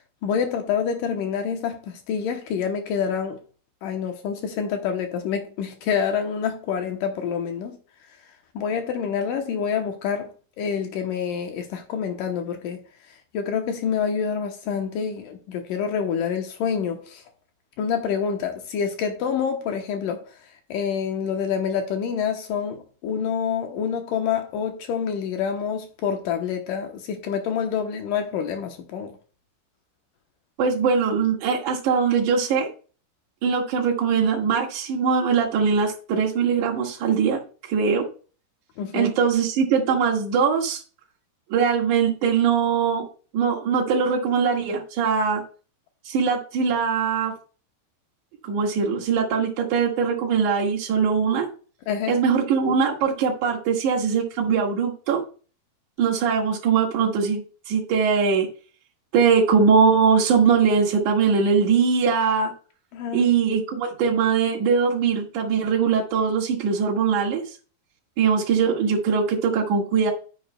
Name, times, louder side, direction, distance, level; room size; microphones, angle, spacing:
voice 1, 0.2-3.4 3.8-7.8 8.6-10.3 10.6-12.8 13.3-17.2 17.8-20.2 20.7-29.2 38.8-39.1 51.9-52.2 62.9-63.3, left 7 dB, 80° left, 1.9 m, -27 dB
voice 2, 30.6-32.7 33.4-37.4 37.7-38.0 38.9-40.8 41.5-43.1 43.3-45.4 46.1-47.3 48.4-51.5 52.1-55.2 56.0-58.5 59.1-62.5 63.1-67.4 68.2-70.1, right 6 dB, 55° right, 2.7 m, -21 dB
10.0 x 9.2 x 2.2 m
omnidirectional pair, 5.0 m